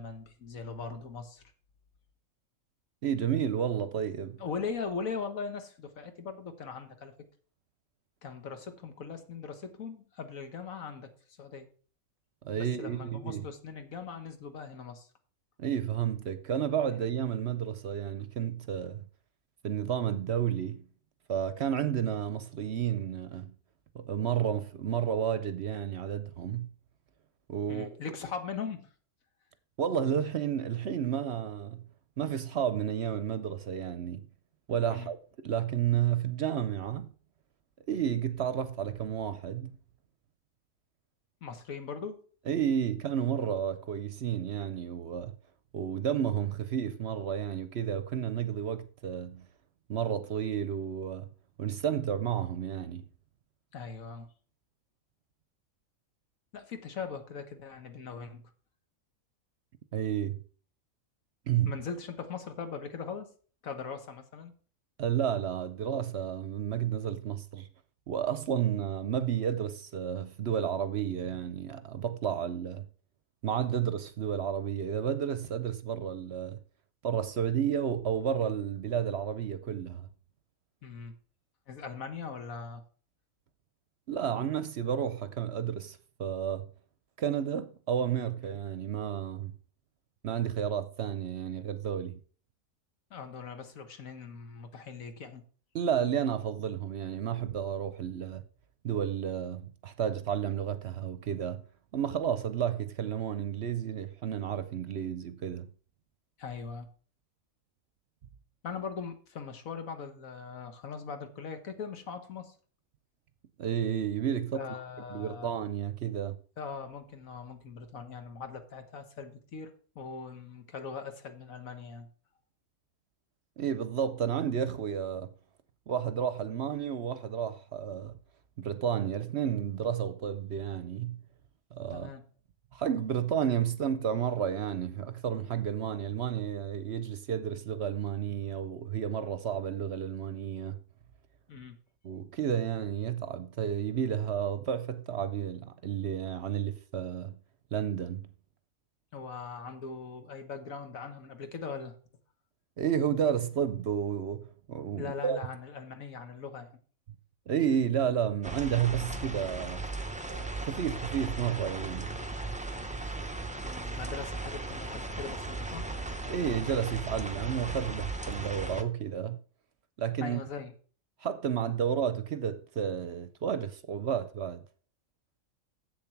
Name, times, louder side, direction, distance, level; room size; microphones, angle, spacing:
voice 1, 0.0-1.4 4.4-7.1 8.2-11.7 12.6-15.1 27.7-28.9 34.9-35.1 41.4-42.2 53.7-54.3 56.5-58.4 61.6-63.3 63.6-64.5 80.8-81.1 81.7-82.8 93.1-95.4 106.4-106.9 108.6-112.5 114.5-115.5 116.6-122.1 131.9-132.2 141.5-141.8 149.1-152.0 155.0-156.7 163.6-165.9 170.2-170.7, left 5 dB, 75° left, 1.7 m, -40 dB
voice 2, 3.0-4.4 12.4-13.4 15.6-19.0 19.6-20.8 21.3-23.5 23.9-26.7 27.5-28.0 29.8-31.8 32.2-34.2 34.7-35.2 35.4-37.1 37.9-39.8 42.5-45.3 45.7-49.5 49.9-51.3 51.6-53.1 59.9-60.4 61.5-61.7 65.0-67.7 68.1-72.9 73.4-76.6 77.0-80.1 84.1-86.6 87.2-89.5 90.2-92.2 95.7-98.4 98.8-101.6 101.9-105.7 113.6-114.7 115.1-116.4 123.6-125.3 125.9-128.2 128.6-131.2 131.7-132.1 132.7-140.8 142.0-147.4 147.7-148.3 152.8-155.4 157.5-159.9 160.3-162.1 166.3-169.4 170.0-170.4 171.2-174.6, right 9 dB, 60° right, 0.8 m, -31 dB
sound 1, 158.4-168.8, right 2 dB, 10° right, 0.3 m, -37 dB
7.8 x 7.1 x 5.8 m
omnidirectional pair, 1.4 m